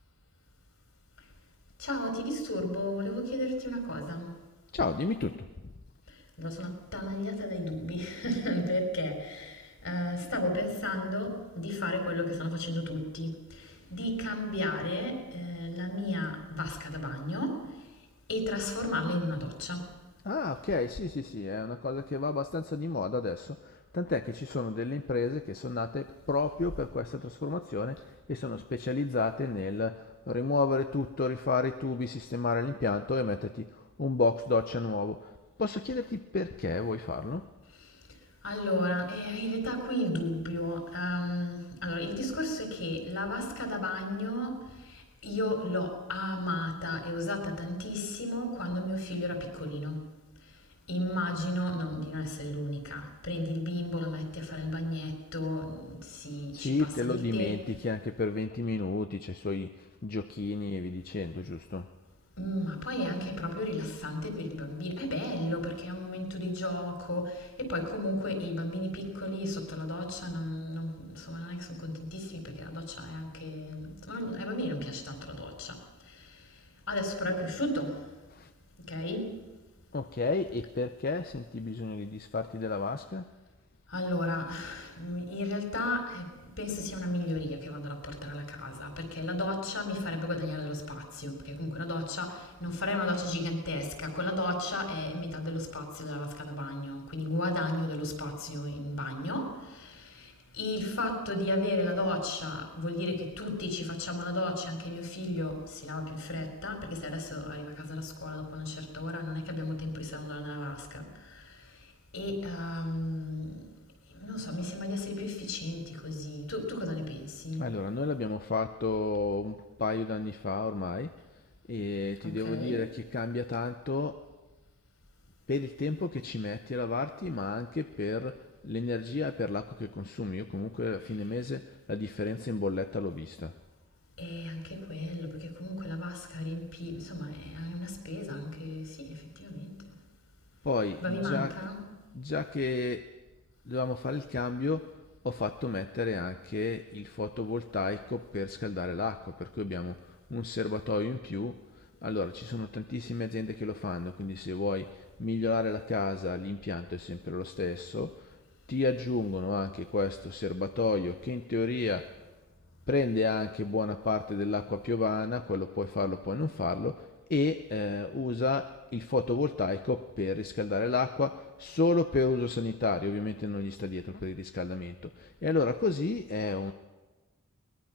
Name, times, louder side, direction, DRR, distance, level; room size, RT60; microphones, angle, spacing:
voice 1, 1.8-4.3 6.1-17.6 18.3-19.8 37.8-37.9 38.4-50.1 50.9-57.6 62.4-75.8 76.1-76.5 76.9-78.1 78.9-79.4 83.9-86.3 86.6-113.6 114.1-117.7 122.2-122.8 131.0-131.3 134.2-139.7 141.0-141.8, left 1 dB, 65° left, 4 dB, 4.2 m, -34 dB
voice 2, 4.7-5.5 20.2-37.5 56.5-61.9 78.3-78.5 79.9-83.3 117.6-121.1 121.7-124.2 125.5-133.6 140.6-141.7 142.1-143.1 143.7-145.0 145.2-158.4 158.7-162.1 162.9-176.7, left 3 dB, 40° left, 9 dB, 0.6 m, -32 dB
22.5 x 21.0 x 5.9 m, 1.2 s
head